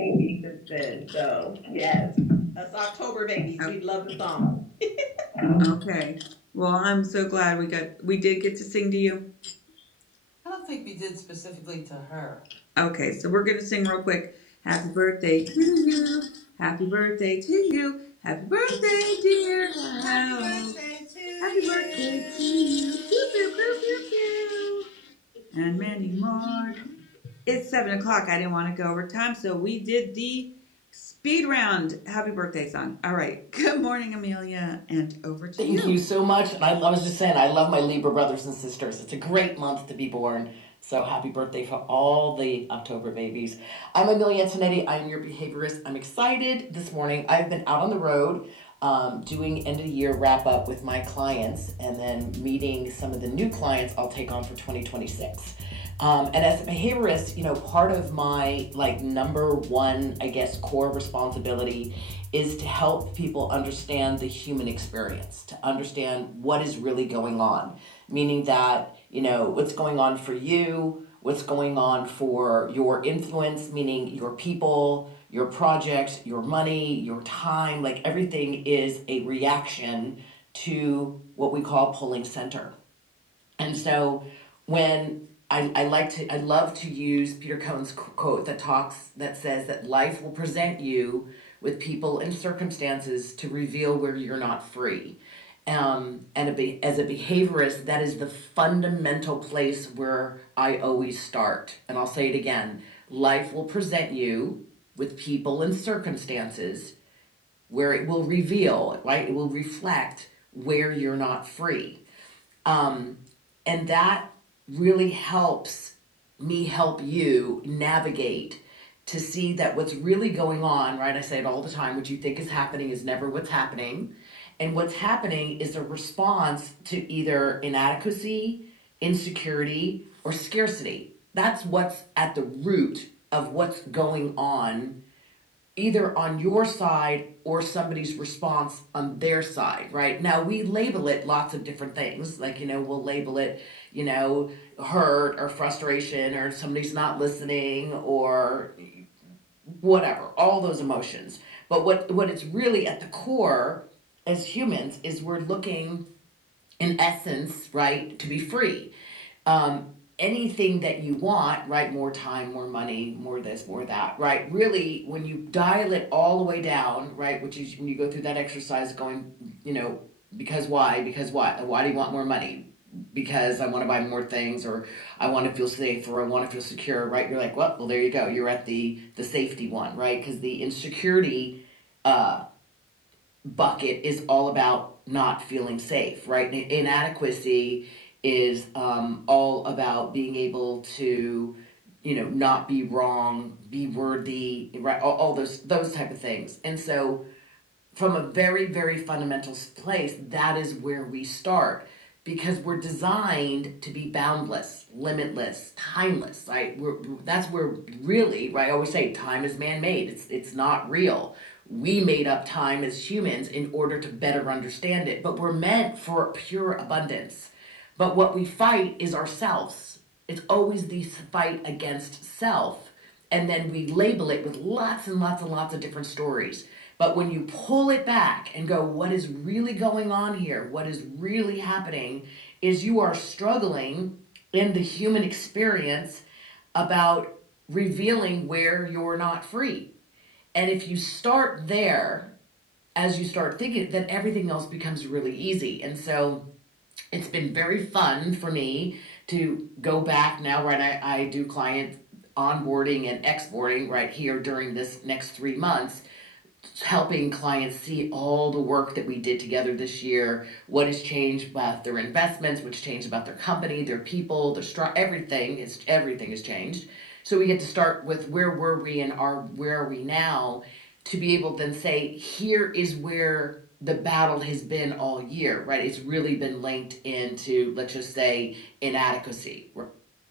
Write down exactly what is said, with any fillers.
Baby defend, so yes, that's October babies. We love the song. Okay. Well, I'm so glad we got we did get to sing to you. I don't think we did specifically to her. Okay, so we're gonna sing real quick. Happy birthday to you. Happy birthday to you. Happy birthday, dear. Happy birthday to Happy you. birthday to you. Pew, pew, pew, pew, pew. And many more. It's seven o'clock. I didn't want to go over time, so we did the speed round. Happy birthday song. All right. Good morning, Amelia, and over to you. Thank you so much. And I, I was just saying, I love my Libra brothers and sisters. It's a great month to be born. So happy birthday for all the October babies. I'm Amelia Antonetti. I'm your behaviorist. I'm excited this morning. I've been out on the road um, doing end of the year wrap up with my clients and then meeting some of the new clients I'll take on for twenty twenty-six. Um, and as a behaviorist, you know, part of my like number one, I guess, core responsibility is to help people understand the human experience, to understand what is really going on, meaning that, you know, what's going on for you, what's going on for your influence, meaning your people, your projects, your money, your time, like everything is a reaction to what we call pulling center. And so when I, I like to, I love to use Peter Cohen's quote that talks, that says that life will present you with people and circumstances to reveal where you're not free. Um, and a be, as a behaviorist, that is the fundamental place where I always start. And I'll say it again, life will present you with people and circumstances where it will reveal, right? It will reflect where you're not free. Um, and that really helps me help you navigate to see that what's really going on, right? I say it all the time, what you think is happening is never what's happening. And what's happening is a response to either inadequacy, insecurity, or scarcity. That's what's at the root of what's going on, either on your side or somebody's response on their side, right? Now, we label it lots of different things. Like, you know, we'll label it, you know, hurt or frustration or somebody's not listening or whatever, all those emotions. But what, what it's really at the core as humans is we're looking, in essence, right, to be free. Um, anything that you want, right, more time, more money, more this, more that, right, really, when you dial it all the way down, right, which is when you go through that exercise going, you know, because why, because why, why do you want more money? Because I want to buy more things, or I want to feel safe, or I want to feel secure, right? You're like, well, well, there you go. You're at the, the safety one, right? Because the insecurity uh, bucket is all about not feeling safe, right? Inadequacy is um, all about being able to, you know, not be wrong, be worthy, right? All, all those, those type of things. And so from a very, very fundamental place, that is where we start. Because we're designed to be boundless, limitless, timeless, right? We're, that's where really, right? I always say time is man-made. It's, it's not real. We made up time as humans in order to better understand it, but we're meant for pure abundance. But what we fight is ourselves. It's always the fight against self. And then we label it with lots and lots and lots of different stories. But when you pull it back and go, what is really going on here? What is really happening is you are struggling in the human experience about revealing where you're not free. And if you start there, as you start thinking, then everything else becomes really easy. And so it's been very fun for me to go back now, right? I, I do client onboarding and exporting right here during this next three months. Helping clients see all the work that we did together this year, what has changed about their investments, what's changed about their company, their people, their stru- everything is everything has changed. So we get to start with where were we and our where are we now, to be able to then say, here is where the battle has been all year, right? It's really been linked into, let's just say, inadequacy.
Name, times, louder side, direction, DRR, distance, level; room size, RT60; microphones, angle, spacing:
voice 1, 0.0-1.5 1.7-5.1 5.5-5.7, left 1 dB, 35° left, 2 dB, 0.7 m, -26 dB
voice 2, 5.6-6.1 6.5-8.4 8.7-9.5 12.8-14.2 14.7-17.9 18.2-20.7 21.4-24.9 25.5-26.8 27.5-30.4 31.2-36.0, left 3 dB, 75° left, 7 dB, 0.4 m, -25 dB
voice 3, 10.4-12.4 20.0-23.8, left 1 dB, 10° left, -2 dB, 1.0 m, -37 dB
voice 4, 35.6-68.8 69.1-70.9 71.2-75.0 75.3-81.1 81.4-82.7 83.6-85.1 85.5-104.5 105.0-106.9 107.7-110.3 110.5-112.4 112.6-113.1 113.7-114.2 114.7-115.9 116.4-128.6 129.0-130.0 130.2-131.0 131.3-133.0 133.3-134.9 135.8-149.3 149.8-153.8 154.3-156.0 156.8-159.8 160.2-169.9 170.3-172.6 172.9-181.5 182.0-182.4 183.4-191.7 192.0-197.2 198.0-220.0 220.3-222.8 223.3-234.1 234.5-237.3 237.7-239.8 240.5-242.3 243.0-246.4 247.1-251.9 252.4-256.4 256.7-273.5 273.8-279.8, right 2 dB, 30° right, 2 dB, 0.7 m, -26 dB
sound 1, 49.3-65.3, right 1 dB, 65° right, 0.4 m, -38 dB
4.3 x 2.3 x 3.4 m, 0.42 s
head